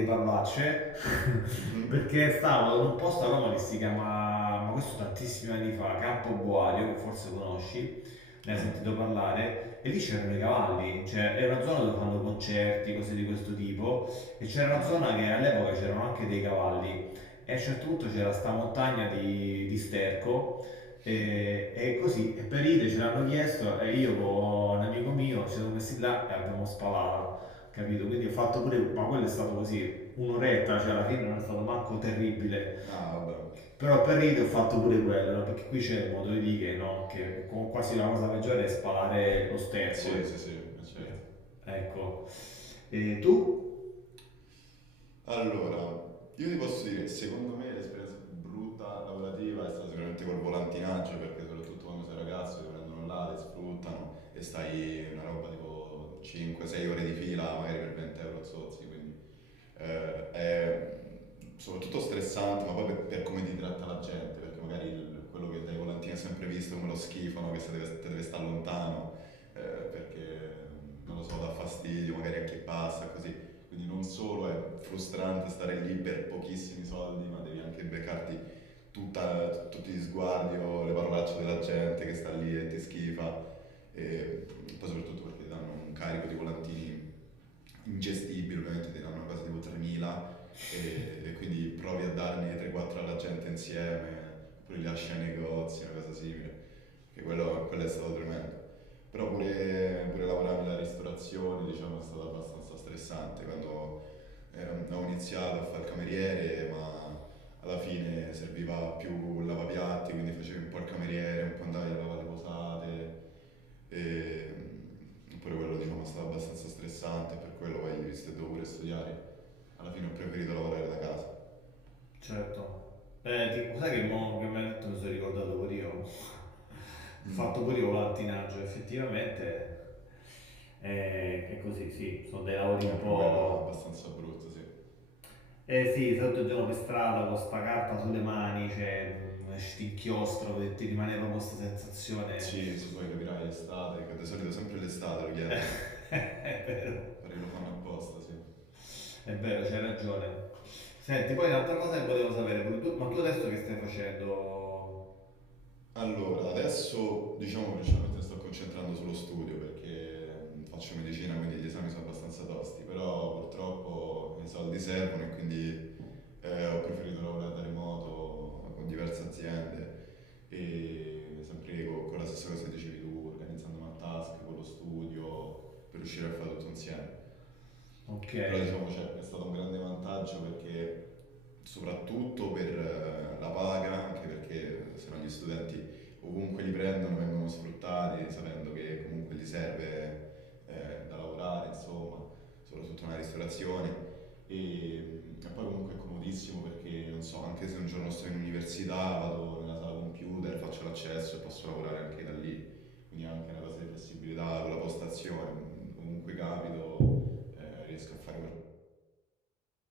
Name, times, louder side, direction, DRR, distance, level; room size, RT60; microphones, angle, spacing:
voice 1, 0.0-33.0 33.5-40.2 40.9-41.2 41.7-43.5 71.1-71.4 90.5-91.1 122.2-122.7 123.2-126.4 126.7-129.6 130.1-133.6 135.2-135.4 135.7-143.0 145.5-147.0 147.3-147.7 148.7-150.4 150.6-154.9 178.1-178.7, left 1 dB, 40° left, -4 dB, 0.4 m, -31 dB
voice 2, 1.5-1.9 8.5-8.7 14.7-14.9 21.0-21.2 32.8-33.4 39.9-41.1 45.3-45.9 46.4-54.1 54.3-59.1 59.8-60.8 61.4-69.0 69.6-72.4 72.7-73.3 73.7-78.4 78.9-83.3 83.9-84.4 84.6-87.0 87.9-90.2 90.7-94.3 94.7-96.5 97.2-98.5 99.1-102.4 102.9-103.9 104.5-107.2 107.6-113.1 113.9-114.9 115.4-117.2 117.6-119.1 119.8-121.2 127.2-127.4 132.8-134.6 142.4-145.7 147.2-148.0 148.3-148.4 156.0-165.8 166.4-169.9 170.5-175.5 175.9-177.1 178.5-180.9 181.7-185.8 186.2-190.1 190.7-192.2 192.7-193.9 194.5-202.6 203.1-207.1 207.6-208.5, right 4 dB, 80° right, 0 dB, 0.5 m, -37 dB
2.4 x 2.2 x 2.3 m, 1.2 s
cardioid pair, 110°, 17 cm